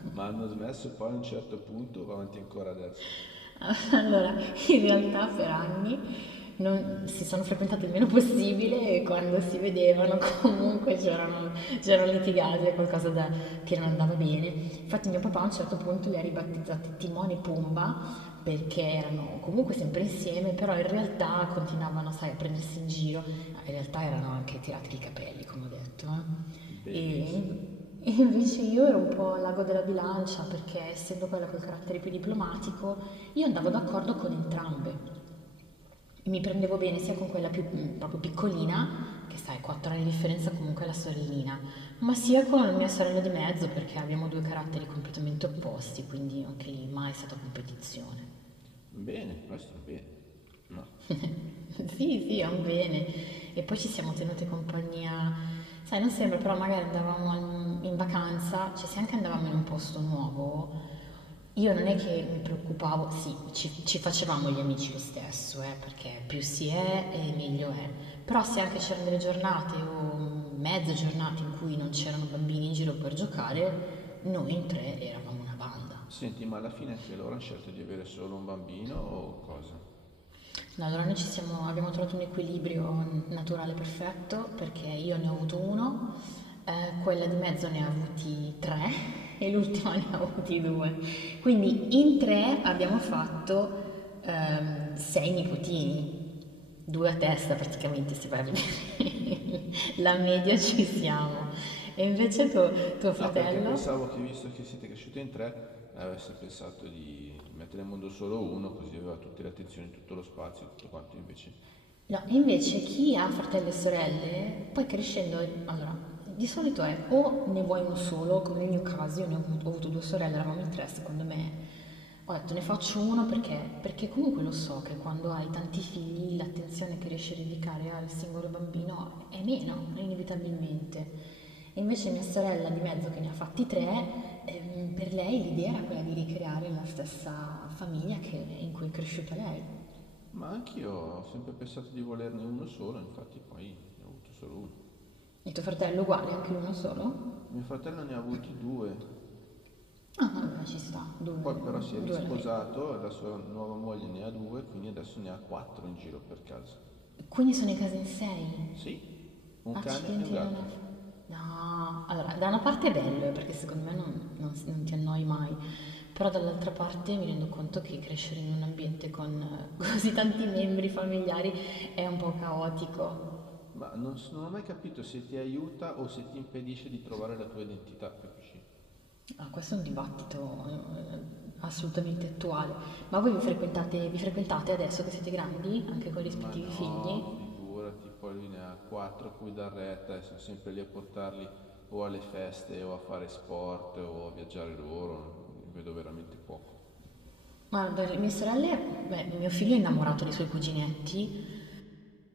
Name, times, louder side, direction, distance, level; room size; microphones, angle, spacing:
voice 1, 0.0-3.1 26.7-27.5 48.9-50.2 50.7-50.9 51.5-51.6 76.1-79.9 103.1-111.5 140.3-144.8 147.5-149.1 151.4-156.8 158.7-159.0 159.6-160.7 173.4-178.6 186.1-196.8, equal, ahead, 1.5 m, -40 dB
voice 2, 3.0-26.3 26.6-27.6 28.0-35.0 36.3-48.2 51.0-51.4 51.7-61.2 61.5-73.8 74.2-76.0 80.4-93.9 94.2-96.1 96.9-103.8 112.1-116.0 116.3-131.1 131.8-134.2 134.5-139.7 145.5-147.3 150.2-152.5 157.3-158.7 159.7-160.6 161.3-173.2 179.4-187.3 197.7-201.6, right 1 dB, 25° right, 2.2 m, -31 dB
27.0 x 26.5 x 8.4 m
head